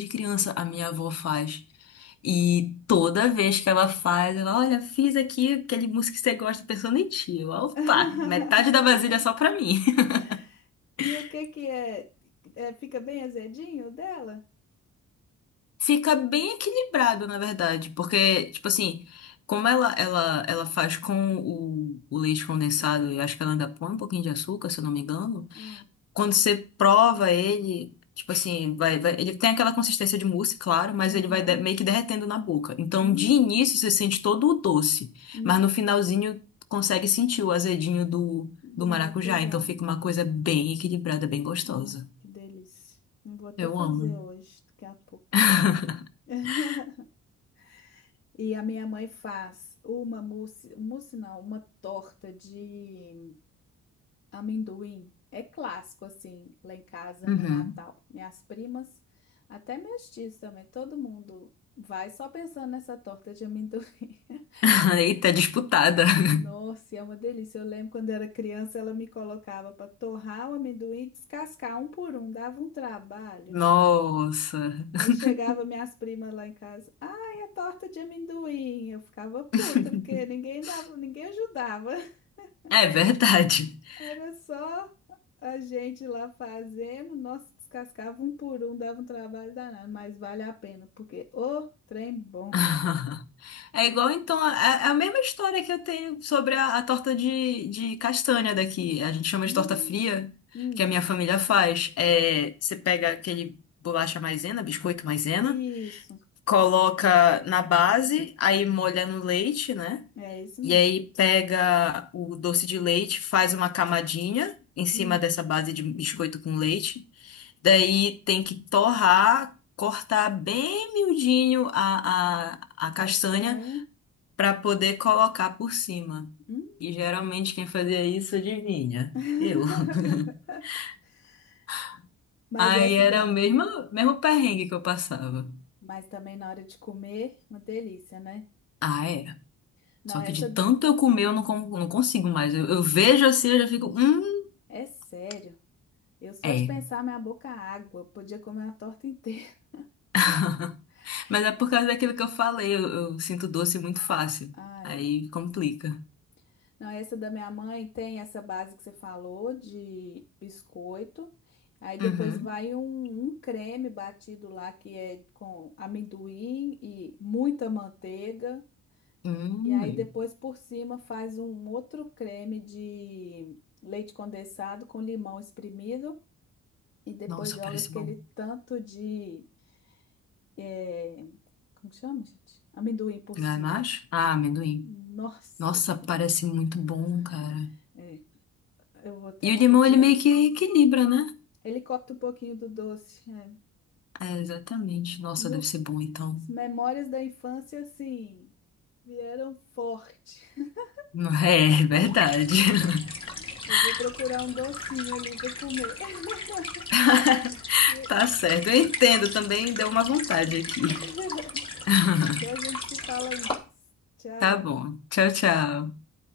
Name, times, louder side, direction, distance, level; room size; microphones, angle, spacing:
voice 1, 0.0-1.6 1.9-10.4 11.0-11.2 15.8-25.8 26.2-27.9 28.3-36.4 36.7-42.1 43.6-44.2 45.3-46.0 46.4-46.8 57.2-57.8 64.6-66.5 73.5-75.5 79.5-80.0 80.6-80.8 82.7-84.1 92.5-100.3 100.8-103.5 103.8-106.0 106.5-110.0 110.6-119.5 119.8-123.6 124.4-126.3 126.8-129.1 129.4-130.3 130.6-130.9 131.7-132.0 132.6-135.5 138.8-139.3 140.1-144.5 146.4-146.8 150.1-150.7 151.0-154.5 154.8-156.0 162.0-162.5 169.2-170.0 177.3-178.1 183.4-184.8 185.6-187.7 189.4-191.3 194.2-196.5 201.1-203.1 203.7-204.0 206.9-211.0 211.9-212.5 214.4-215.9, left 9 dB, 55° left, 1.0 m, -24 dB
voice 2, 7.8-8.6 10.2-10.3 11.0-12.1 12.5-14.4 25.6-25.8 31.1-31.5 33.0-33.6 35.3-35.6 38.6-39.7 41.6-42.0 42.2-43.0 43.2-45.2 46.3-47.1 47.6-48.1 48.4-53.4 54.3-58.9 59.5-61.5 61.8-65.0 66.2-73.6 74.9-82.7 84.0-87.4 87.7-92.5 99.3-100.0 100.5-100.9 105.4-106.2 110.2-110.8 114.9-115.2 123.0-123.8 126.5-127.0 129.1-130.1 130.5-130.6 131.0-131.7 132.5-133.3 135.8-138.4 140.0-140.6 144.7-145.6 146.2-149.9 151.0-151.4 154.6-155.0 156.8-168.6 169.6-173.6 173.8-176.1 177.1-179.4 180.6-181.4 181.8-183.8 184.8-185.5 187.9-188.2 188.9-190.5 191.6-193.6 195.4-195.7 196.5-198.5 199.1-201.0 201.7-202.0 203.4-206.8 207.9-208.1 210.9-211.6 212.4-213.5 214.2-214.6, left 7 dB, 40° left, 0.9 m, -36 dB
sound 1, 202.0-213.6, left 3 dB, 15° left, 1.5 m, -36 dB
12.0 x 4.7 x 5.1 m
wide cardioid pair, 170°, 29 cm